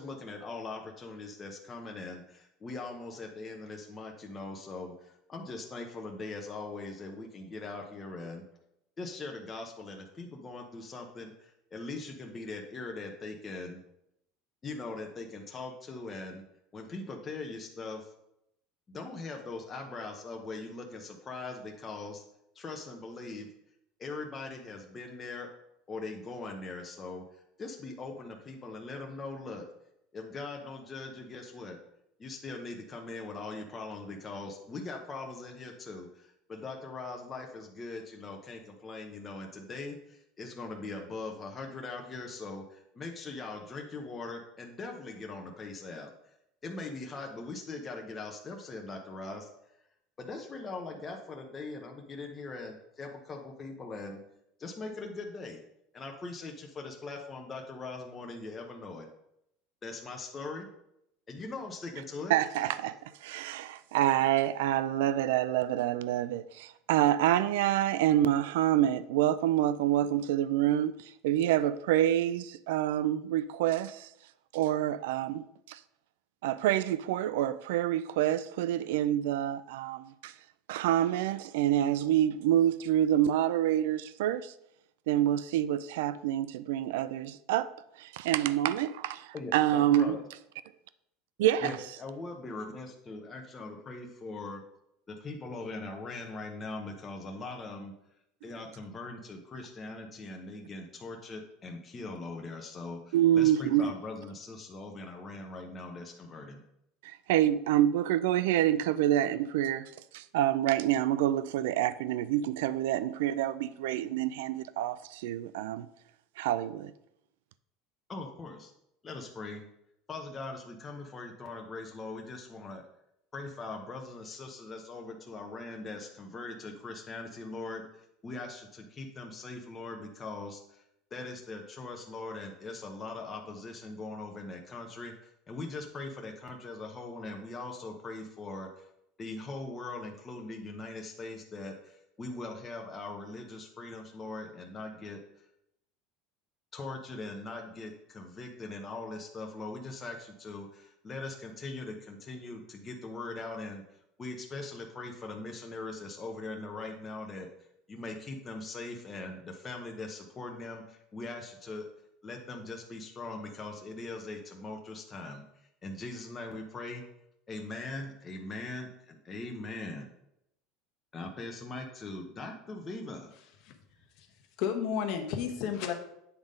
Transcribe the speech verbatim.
looking at all the opportunities that's coming, and we almost at the end of this month, you know. So I'm just thankful today, as always, that we can get out here and just share the gospel. And if people going through something, at least you can be that ear that they can, you know, that they can talk to. And when people tell you stuff, don't have those eyebrows up where you're looking surprised, because trust and believe, everybody has been there or they going there. So just be open to people and let them know, look, if God don't judge you, guess what? You still need to come in with all your problems, because we got problems in here too. But Doctor Roz, life is good, you know, can't complain, you know, and today it's going to be above one hundred out here. So make sure y'all drink your water and definitely get on the Pace app. It may be hot, but we still got to get our steps in, Doctor Roz. But that's really all I got for today. And I'm going to get in here and help a couple people and just make it a good day. And I appreciate you for this platform, Doctor Roz, more than you ever know it. That's my story. And you know I'm sticking to it. I I love it. I love it. I love it. Uh, Anya and Muhammad, welcome, welcome, welcome to the room. If you have a praise um, request or um, a praise report or a prayer request, put it in the um, comments. And as we move through the moderators first, then we'll see what's happening to bring others up in a moment. Um, yes. I would be remiss to actually to pray for the people over in Iran right now, because a lot of them, they are converting to Christianity and they getting tortured and killed over there. So mm-hmm. let's pray for our brothers and sisters over in Iran right now that's converting. Hey, um, Booker, go ahead and cover that in prayer um, right now. I'm going to go look for the acronym. If you can cover that in prayer, that would be great. And then hand it off to um, Hollywood. Oh, of course. Let us pray. Father God, as we come before your throne of grace, Lord, we just want to pray for our brothers and sisters that's over to Iran that's converted to Christianity, Lord. We ask you to keep them safe, Lord, because that is their choice, Lord, and it's a lot of opposition going over in that country. And we just pray for that country as a whole, and we also pray for the whole world, including the United States, that we will have our religious freedoms, Lord, and not get tortured and not get convicted and all this stuff, Lord. We just ask you to let us continue to continue to get the word out. And we especially pray for the missionaries that's over there in the right now, that you may keep them safe, and the family that's supporting them, we ask you to let them just be strong, because it is a tumultuous time. In Jesus' name we pray. Amen, amen, and amen. And I'll pass the mic to Doctor Viva. Good morning. Peace and blessings.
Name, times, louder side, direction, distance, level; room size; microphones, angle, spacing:
voice 1, 0.0-8.4 9.0-13.8 14.6-16.4 16.7-18.1 18.9-22.2 22.5-23.5 24.0-25.5 25.9-29.7 30.1-31.8 32.2-46.1 46.6-49.5 50.2-54.2 54.6-55.6 55.9-59.1 59.8-60.7 61.3-62.3 62.6-62.9 89.3-90.2 91.6-94.6 95.1-97.9 98.4-106.6 118.1-118.7 119.0-119.7 120.1-122.8 123.3-130.8 131.1-135.1 135.5-138.9 139.2-145.4 146.7-153.8 154.2-157.5 157.9-161.9 162.2-165.4 165.8-167.0 167.5-170.1 171.1-173.3, left 3 dB, 25° left, 0.8 m, -41 dB
voice 2, 62.3-74.1 74.5-75.8 76.4-80.3 80.7-84.5 85.1-87.7 88.0-90.2 91.4-91.8 103.1-103.9 107.0-115.9 116.4-116.9, right 12 dB, 85° right, 0.3 m, -27 dB
voice 3, 174.6-175.9, left 8 dB, 60° left, 1.0 m, -32 dB
8.0 x 3.6 x 5.2 m
supercardioid pair, 125°, 0 cm